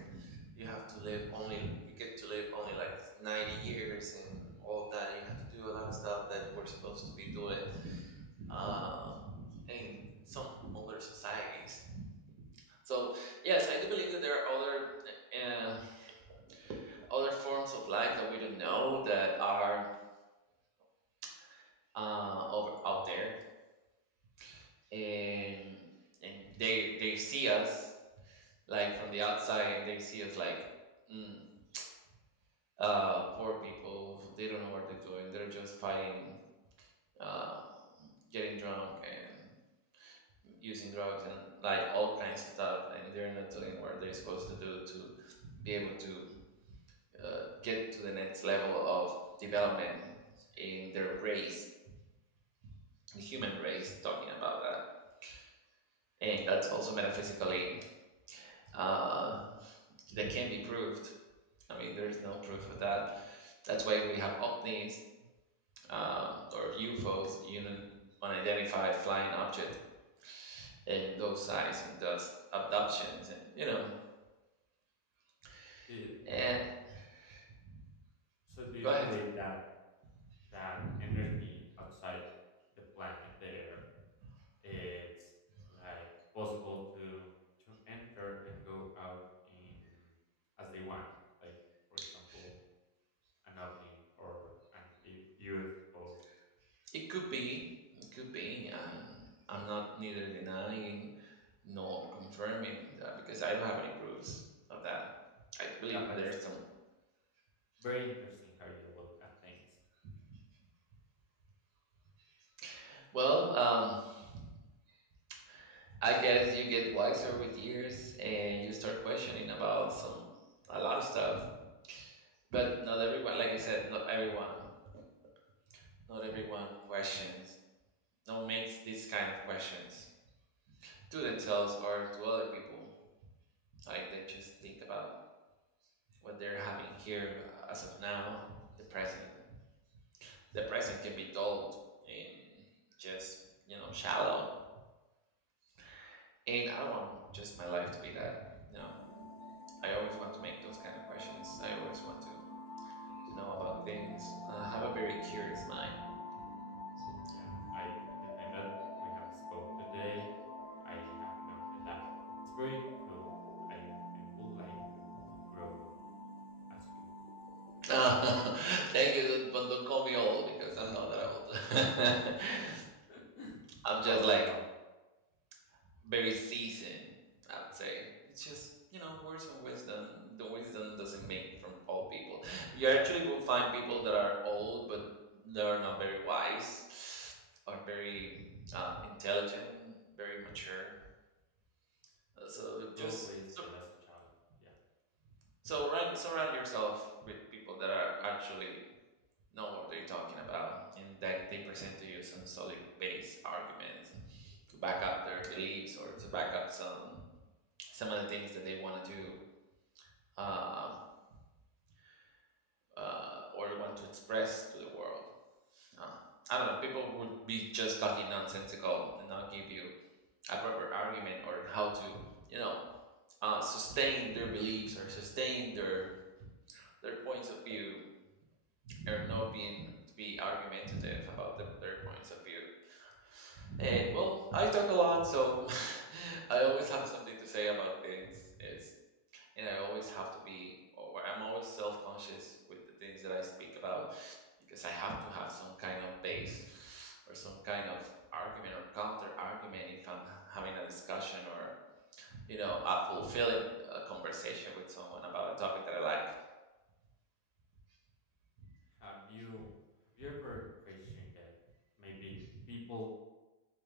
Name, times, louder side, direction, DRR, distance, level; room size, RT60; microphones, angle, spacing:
voice 1, 0.0-2.9 3.2-12.0 12.4-16.2 16.5-19.9 21.2-21.7 21.9-23.3 24.4-25.8 26.2-27.9 28.2-30.6 31.1-31.4 31.7-31.8 32.8-36.3 36.8-36.9 37.2-39.5 39.9-40.2 40.4-46.4 47.2-50.2 50.6-51.7 53.1-54.8 55.2-55.5 56.2-57.8 58.3-59.8 60.1-61.1 61.7-65.0 65.9-67.8 68.2-69.7 70.2-73.9 75.4-75.9 76.3-77.5 78.8-79.1 80.8-81.4 85.7-85.8 92.0-92.5 96.9-97.6 97.9-101.3 101.6-104.4 104.7-105.1 105.5-106.6 110.0-110.1 112.6-114.5 115.5-120.3 120.7-121.5 121.9-122.2 122.5-124.7 125.7-127.5 128.3-130.1 130.8-132.9 133.8-135.1 136.2-138.4 138.9-139.4 140.2-141.7 142.0-142.6 143.0-143.3 143.7-144.5 145.8-149.0 149.8-152.5 152.8-152.9 153.2-156.0 157.0-157.1 157.4-157.6 167.8-172.8 173.8-174.4 176.0-177.1 177.4-178.1 178.3-185.1 185.4-187.3 187.7-190.9 192.4-193.3 195.6-198.8 199.5-207.2 207.9-209.3 210.0-210.1 210.4-211.0 212.0-212.1 213.0-215.2 215.7-216.2 216.5-219.9 220.4-222.2 222.5-222.8 223.4-226.1 226.7-228.0 228.8-229.9 230.2-238.9 239.3-244.4 244.7-251.7 252.1-256.2 261.0-261.1, right 3 dB, 70° right, 1 dB, 1.2 m, -38 dB
voice 2, 78.5-79.6 80.5-82.3 82.9-83.8 84.6-85.3 85.7-86.1 86.3-87.3 87.7-89.2 89.4-90.1 90.6-91.1 91.4-91.5 91.9-92.0 92.3-92.6 93.4-95.7 95.9-96.1 105.9-106.2 107.8-109.6 157.3-158.7 159.0-160.3 160.8-162.0 162.6-162.8 163.1-163.3 163.7-165.1 165.5-165.9 166.7-167.1 173.1-173.6 174.0-174.6 193.0-194.3 194.6-194.7 259.0-259.7 260.2-260.6 260.8-261.5 262.0-262.4 262.7-263.1, left 1 dB, 60° left, -3 dB, 1.3 m, -46 dB
sound 1, 148.8-168.0, left 1 dB, 85° left, 1.4 m, -47 dB
3.3 x 3.3 x 3.2 m, 1.1 s
omnidirectional pair, 1.9 m